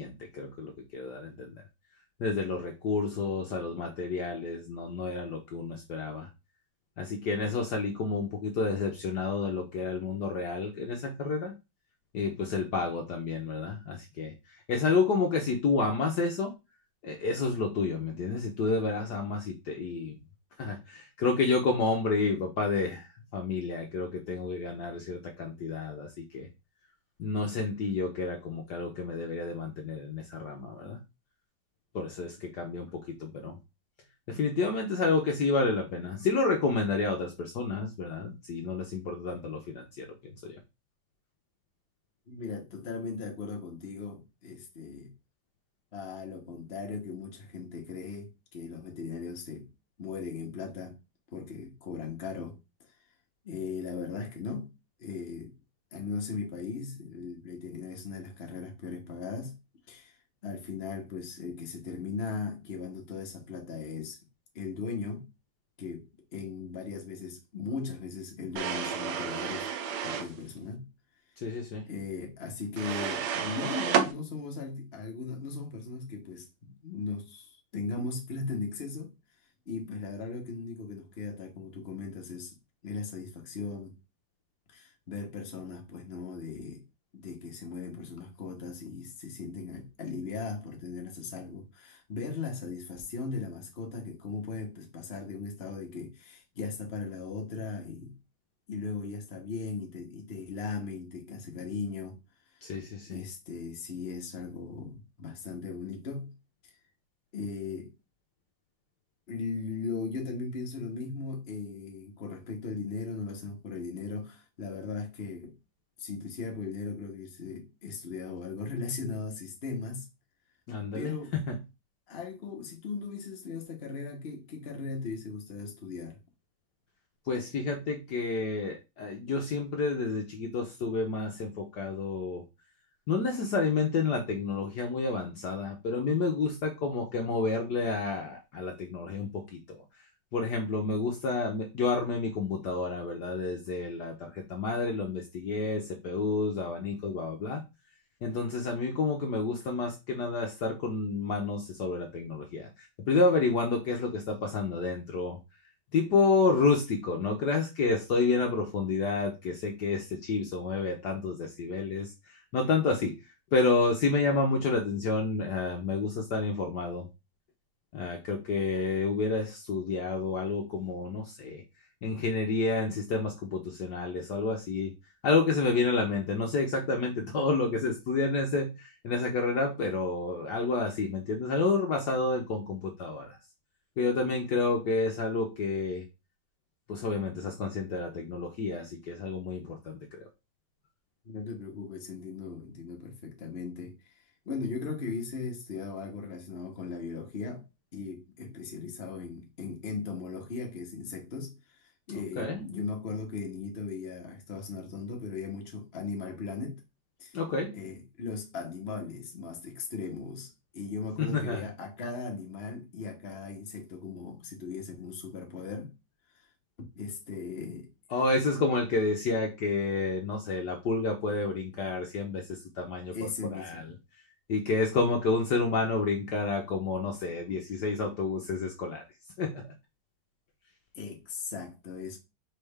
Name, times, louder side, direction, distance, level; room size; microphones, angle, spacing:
voice 1, 0.0-1.6 2.2-6.3 7.0-11.5 12.1-16.5 17.0-20.2 20.6-26.5 27.2-31.0 31.9-33.6 34.3-40.6 71.4-71.9 102.6-103.2 120.7-121.6 127.3-132.4 133.1-139.8 140.3-147.6 148.2-155.4 155.9-167.1 167.9-171.6 172.0-174.9 175.2-183.4 184.0-186.0 186.9-190.3 202.4-202.6 207.3-207.8 211.2-211.7 218.1-223.2 223.4-223.9 224.5-229.0 229.4-229.7, left 4 dB, 65° left, 1.1 m, -30 dB
voice 2, 42.3-45.1 45.9-49.7 50.0-51.0 51.3-52.6 53.4-54.7 55.0-55.5 55.9-59.6 59.9-60.1 60.4-64.2 64.5-65.3 65.8-66.1 66.3-69.7 70.0-70.9 71.9-79.1 79.7-82.6 82.8-84.0 84.7-86.8 87.1-98.2 98.7-102.2 103.1-106.3 107.3-107.9 109.3-115.5 116.0-120.1 120.9-121.3 122.1-126.2 191.2-193.9 194.5-197.7 197.9-201.6 202.1-206.8 207.2-207.4 207.7-215.9 216.9-217.9 223.1-223.9 227.5-227.6 230.9-232.2, left 4 dB, 40° left, 1.0 m, -38 dB
sound 1, 68.6-70.3 72.8-74.1, right 7 dB, 70° right, 1.0 m, -30 dB
4.5 x 3.3 x 3.3 m
omnidirectional pair, 2.3 m